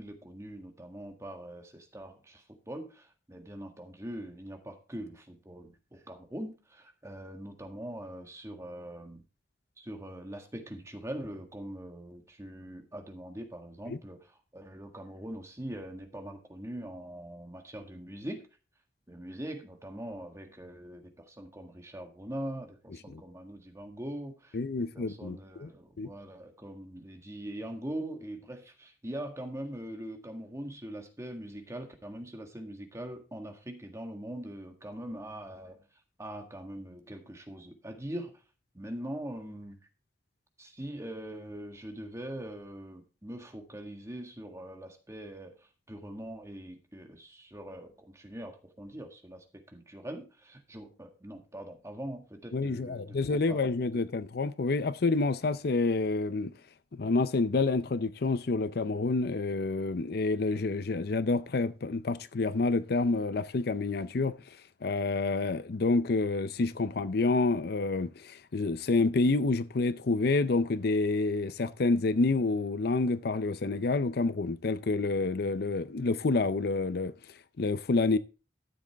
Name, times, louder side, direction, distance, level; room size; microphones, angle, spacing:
voice 1, 0.0-9.2 9.8-14.2 14.5-18.5 19.1-35.8 36.2-38.3 38.7-39.8 40.6-45.5 45.9-53.6, right 1 dB, 15° right, 1.7 m, -42 dB
voice 2, 24.5-25.7 26.0-26.1 52.5-56.5 56.9-64.4 64.8-77.1 77.6-78.2, left 3 dB, 60° left, 0.5 m, -28 dB
13.0 x 7.6 x 3.4 m
head